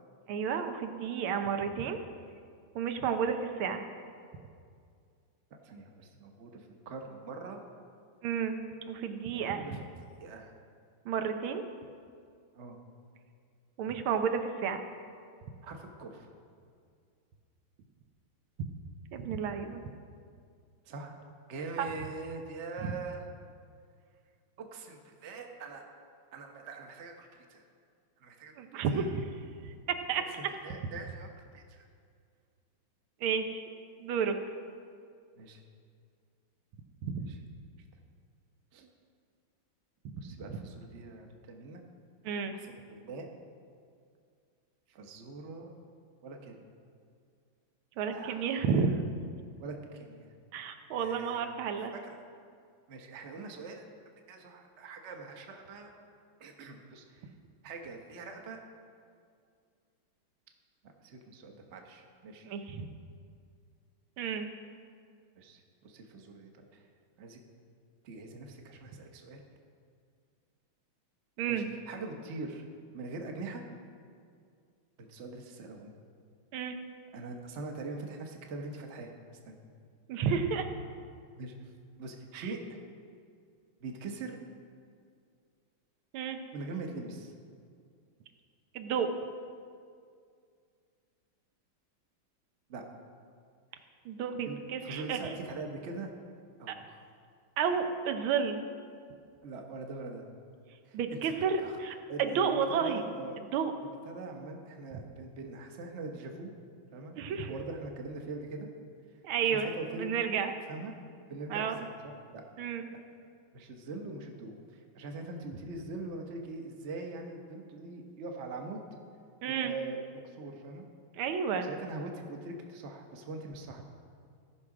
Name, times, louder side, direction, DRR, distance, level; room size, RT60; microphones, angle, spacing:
voice 1, 0.3-2.0 2.7-3.8 8.2-8.6 8.9-9.7 11.0-11.6 13.8-14.8 19.1-19.8 21.8-21.9 22.8-22.9 28.6-29.3 29.6-30.2 33.2-33.6 34.0-34.3 37.0-37.3 40.2-40.4 42.2-42.5 48.0-49.0 50.5-51.9 62.4-62.9 64.2-64.5 71.4-71.7 76.5-76.8 80.1-80.7 82.3-82.5 86.1-86.4 88.7-89.1 94.0-95.2 96.7-96.8 97.6-98.6 100.9-103.0 103.5-103.7 107.2-107.5 109.2-110.5 111.5-111.8 112.6-112.9 119.4-119.7 121.2-121.7, right 6 dB, 85° right, 7 dB, 1.6 m, -31 dB
voice 2, 5.6-7.6 9.3-9.8 10.2-10.5 12.5-12.8 15.6-16.3 20.8-21.2 21.5-23.3 24.6-25.8 26.3-27.6 28.2-28.5 28.9-29.1 30.1-31.8 35.4-35.6 37.2-37.4 38.7-38.9 40.1-41.8 42.5-43.3 44.9-45.7 46.2-46.7 48.1-48.5 49.6-50.3 51.0-51.4 51.9-52.2 52.9-53.8 54.3-55.9 56.4-57.3 57.6-58.6 60.8-62.5 65.4-66.9 67.2-67.4 68.0-69.4 71.5-72.6 72.9-73.6 75.0-75.9 77.1-79.1 79.5-79.6 81.4-81.5 82.0-82.6 83.8-84.4 86.5-87.3 92.7-92.8 94.4-96.1 96.6-97.0 99.4-100.2 100.8-101.3 101.6-101.8 102.1-103.4 104.0-106.5 106.9-108.7 109.4-110.1 110.7-110.9 111.3-112.4 112.9-113.0 113.5-118.9 119.4-120.0 120.2-120.8 121.6-123.8, right 3 dB, 45° right, 3 dB, 1.0 m, -43 dB
16.0 x 6.1 x 4.8 m, 2.2 s
omnidirectional pair, 2.2 m